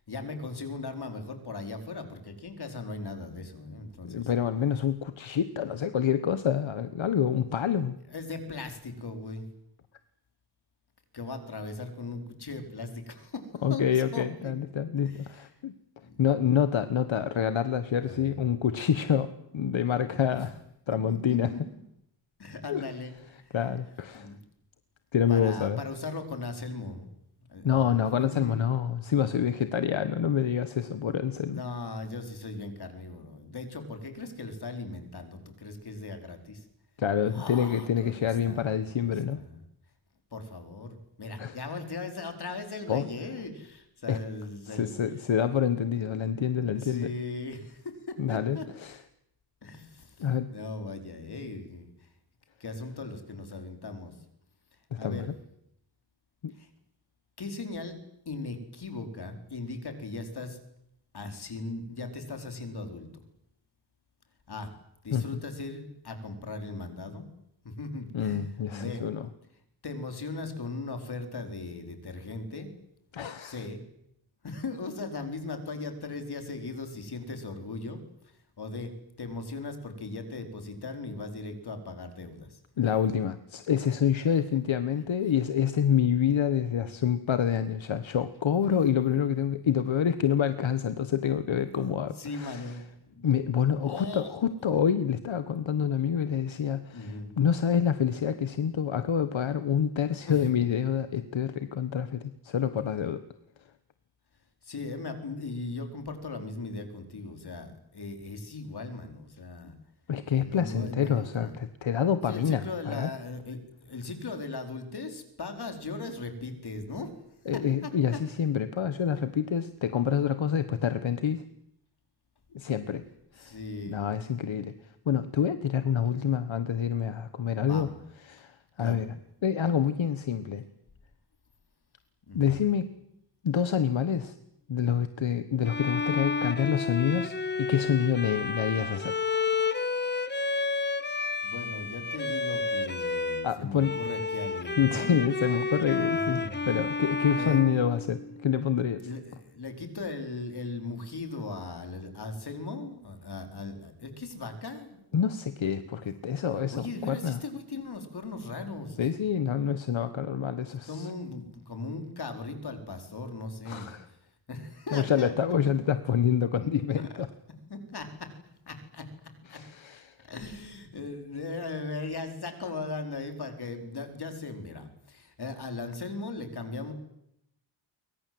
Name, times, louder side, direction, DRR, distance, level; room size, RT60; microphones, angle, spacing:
voice 1, 0.1-4.3 8.1-9.4 11.1-14.5 15.0-15.5 16.0-16.2 18.0-18.4 19.9-20.1 20.3-20.5 21.1-21.8 22.4-23.1 23.4-23.6 24.1-24.4 25.3-27.1 27.5-28.6 31.3-36.6 37.3-38.9 39.3-39.6 40.3-44.9 46.7-48.6 49.6-51.9 52.6-54.2 55.0-55.3 56.6-56.7 57.4-58.0 58.3-60.6 61.1-63.2 64.5-64.7 65.0-67.3 67.6-68.4 68.7-69.0 69.8-72.7 73.4-73.8 74.4-78.0 78.6-78.9 79.2-82.6 91.8-93.3 93.8-94.8 96.9-97.3 100.3-100.6 104.6-109.7 110.4-111.6 112.3-117.1 117.5-118.2 123.4-124.0 127.5-128.0 128.8-129.1 132.3-132.6 141.4-145.2 146.1-146.5 147.4-147.7 149.0-155.1 156.7-159.0 160.9-163.9 164.5-165.3 166.6-167.1 167.7-168.3 168.7-169.6 170.3-176.9, left 3 dB, 55° left, 6 dB, 4.6 m, -38 dB
voice 2, 4.0-8.0 13.6-15.7 16.2-20.5 20.9-21.5 22.7-22.8 23.5-24.3 25.1-25.8 27.6-31.6 37.0-39.4 41.4-41.6 42.9-43.1 44.1-44.2 44.7-47.1 48.2-49.0 50.2-50.5 55.0-55.3 56.4-56.5 65.1-65.2 68.1-69.3 73.1-73.6 82.8-92.7 93.2-103.2 110.1-113.1 117.5-121.4 122.5-123.0 123.4-123.5 123.9-124.7 125.1-127.9 128.3-129.1 129.4-130.6 132.3-132.9 133.4-134.3 134.7-139.2 143.4-144.0 144.8-146.4 146.7-149.1 155.1-157.4 159.0-161.1 163.7-164.1 164.9-167.3 169.5-170.1, left 8 dB, 80° left, 11 dB, 1.4 m, -27 dB
Bowed string instrument, 135.6-143.5 143.8-148.6, left 4 dB, 25° left, 1.3 m, -31 dB
28.0 x 24.0 x 7.8 m, 0.77 s
wide cardioid pair, 160°, 45 cm